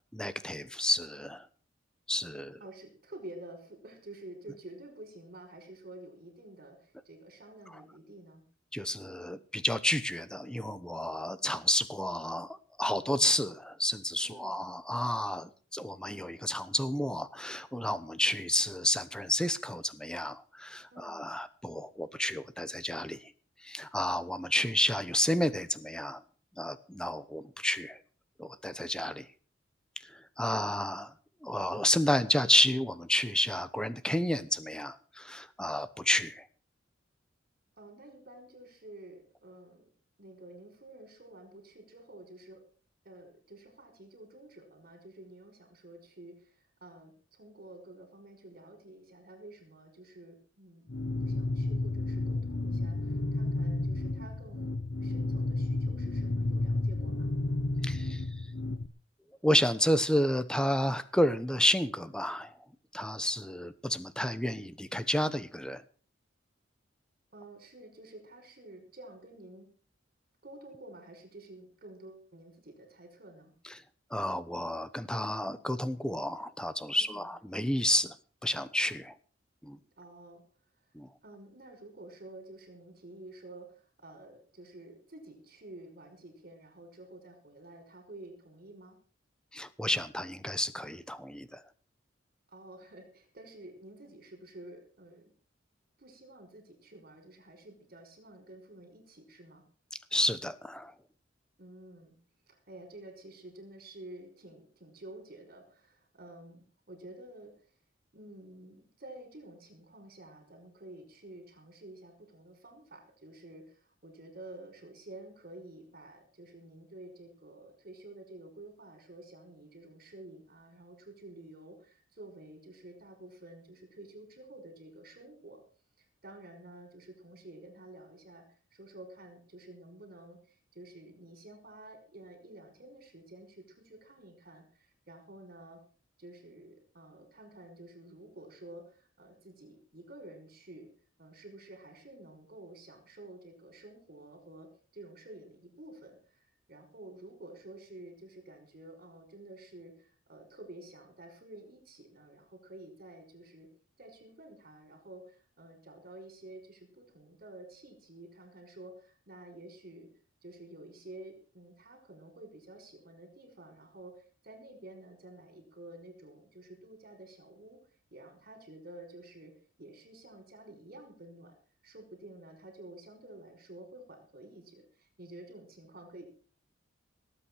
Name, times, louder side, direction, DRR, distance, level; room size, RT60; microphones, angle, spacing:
voice 1, 0.1-1.5 2.1-2.6 8.7-23.2 23.6-26.2 26.6-28.0 28.4-29.3 30.1-31.1 31.4-36.4 57.8-58.2 59.4-62.6 62.9-65.8 74.1-78.1 78.4-79.2 79.6-79.8 80.9-81.1 89.5-91.6 100.1-100.9, left 1 dB, 5° left, 14 dB, 0.9 m, -30 dB
voice 2, 2.6-8.4 14.2-14.6 20.9-21.2 30.4-30.9 37.8-39.9 40.2-42.6 43.0-57.3 67.3-69.7 70.4-73.5 77.0-77.3 80.0-80.4 81.2-89.0 92.5-95.3 96.0-99.6 101.6-102.1 102.5-107.6 108.1-125.6 126.0-135.8 136.2-140.9 141.2-153.7 154.0-160.1 160.4-167.8 168.1-169.5 169.8-171.5 171.8-176.3, right 1 dB, 50° right, 6 dB, 5.6 m, -50 dB
sound 1, 50.9-58.9, left 2 dB, 60° left, 0.8 m, -32 dB
18.5 x 8.9 x 6.3 m, 0.41 s
head